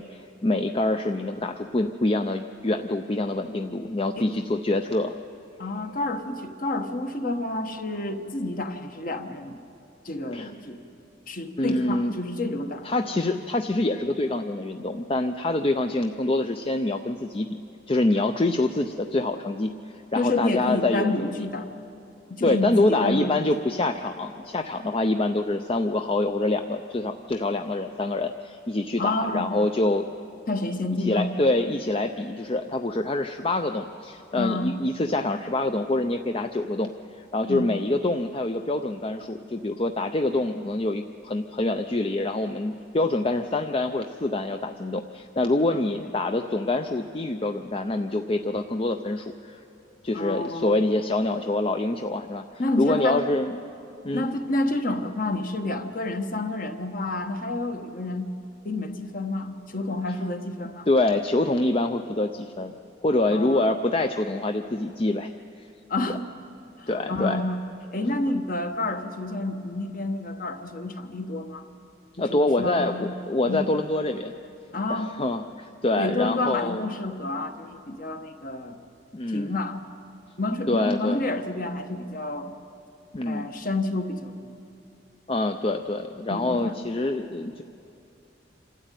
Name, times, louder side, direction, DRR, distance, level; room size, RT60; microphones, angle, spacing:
voice 1, 0.0-5.1 10.3-10.5 11.6-12.1 12.8-17.6 17.9-21.5 22.4-30.1 31.1-49.6 50.0-52.5 52.8-53.6 54.0-54.2 60.9-62.7 63.0-65.3 65.6-65.7 66.1-66.2 66.9-67.4 72.2-72.9 73.2-74.3 74.9-76.9 79.1-79.5 80.7-81.2 83.1-83.5 85.3-87.6, left 2 dB, 30° left, 7 dB, 0.5 m, -26 dB
voice 2, 5.6-9.6 10.0-10.8 11.3-12.9 20.1-21.7 22.3-23.4 29.0-29.5 30.5-31.3 34.4-34.7 37.5-37.7 45.7-46.1 50.1-50.7 52.6-53.3 54.1-58.3 58.6-60.9 63.3-63.7 65.9-66.2 66.8-67.6 67.9-71.7 72.2-73.1 73.5-73.7 74.7-75.2 76.0-78.8 79.3-79.8 80.4-82.5 83.3-84.6 86.3-86.7, left 2 dB, 45° left, 7 dB, 1.2 m, -29 dB
26.5 x 13.0 x 9.2 m, 2.7 s
head